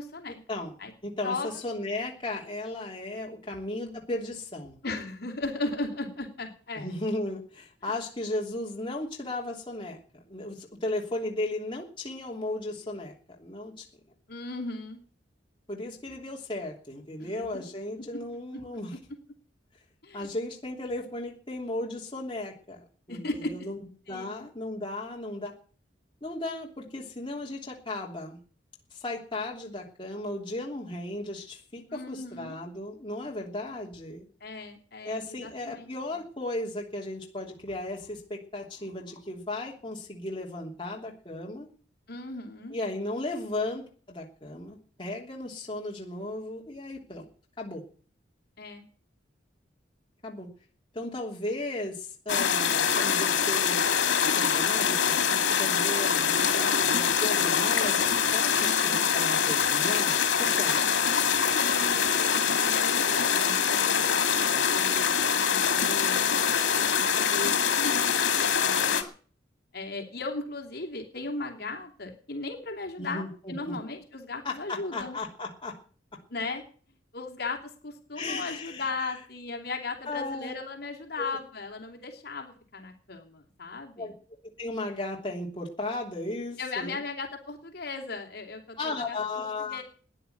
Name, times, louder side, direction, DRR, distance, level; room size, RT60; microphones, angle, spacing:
voice 1, 0.0-0.4 0.8-0.9 1.2-1.5 4.8-6.9 7.8-7.9 14.3-15.0 17.2-17.6 18.0-18.2 20.0-20.3 23.1-23.5 24.1-24.5 31.9-32.6 34.4-35.9 42.1-42.7 48.6-48.9 58.4-58.9 61.6-66.1 66.7-69.0 69.7-75.2 76.3-76.6 77.1-77.6 77.8-84.1 86.6-89.2 89.7-89.8, left 3 dB, 60° left, 2 dB, 3.1 m, -37 dB
voice 2, 1.0-4.8 6.8-13.8 15.7-18.9 20.1-23.8 24.1-25.5 26.2-28.4 28.9-34.2 35.0-41.7 42.7-47.2 47.6-47.8 50.2-50.5 50.9-53.8 54.4-61.0 73.0-73.8 74.4-75.7 78.1-79.2 80.0-80.5 81.2-81.4 84.0-84.1 84.6-87.0 88.8-89.8, left 2 dB, 25° left, -1 dB, 3.0 m, -35 dB
sound 1, 52.3-69.0, left 7 dB, 85° left, 2.2 m, -24 dB
13.0 x 10.0 x 9.3 m, 0.43 s
head